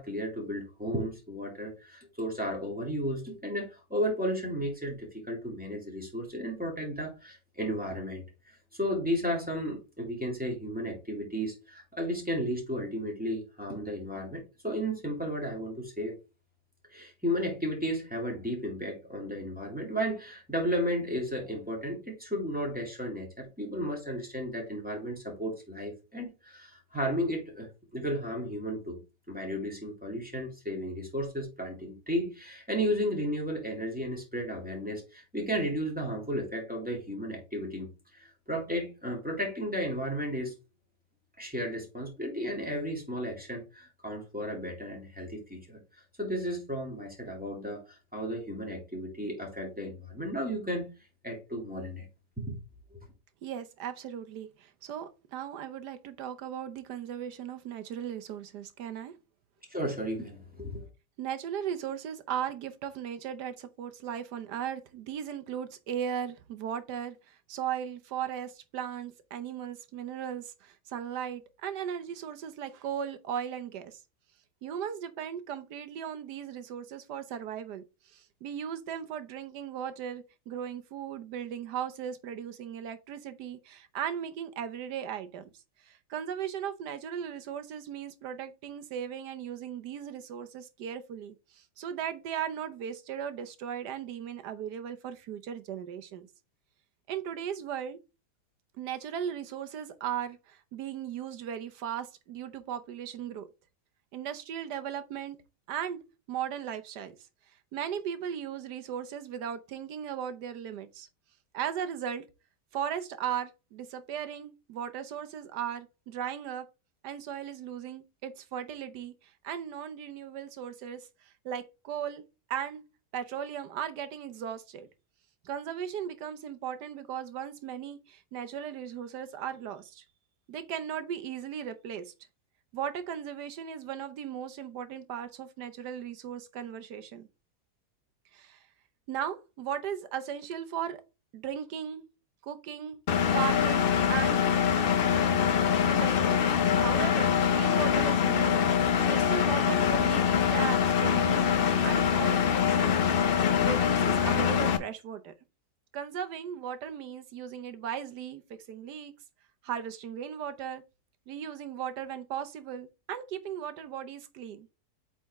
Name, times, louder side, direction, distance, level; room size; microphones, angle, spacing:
voice 1, 0.0-16.2 16.9-29.0 29.3-40.5 41.4-45.8 46.2-50.9 51.2-52.1 52.4-52.6 59.7-60.8, equal, 5° right, 2.4 m, -34 dB
voice 2, 53.4-59.1 61.2-74.0 74.6-85.5 85.8-96.3 97.1-98.0 98.8-103.5 104.1-105.4 105.7-106.0 106.3-107.2 107.7-111.1 111.5-112.3 112.7-116.7 117.0-122.2 122.5-122.8 123.1-124.9 125.4-130.0 130.5-132.1 132.7-137.3 138.3-138.7 139.1-141.0 141.3-142.1 142.4-143.0 143.3-144.5 145.9-146.4 146.7-148.7 149.0-155.3 155.9-159.1 159.6-160.8 161.3-164.7, right 9 dB, 80° right, 1.4 m, -37 dB
Engine, 143.1-154.8, left 8 dB, 80° left, 0.5 m, -24 dB
8.2 x 4.3 x 3.5 m
omnidirectional pair, 1.8 m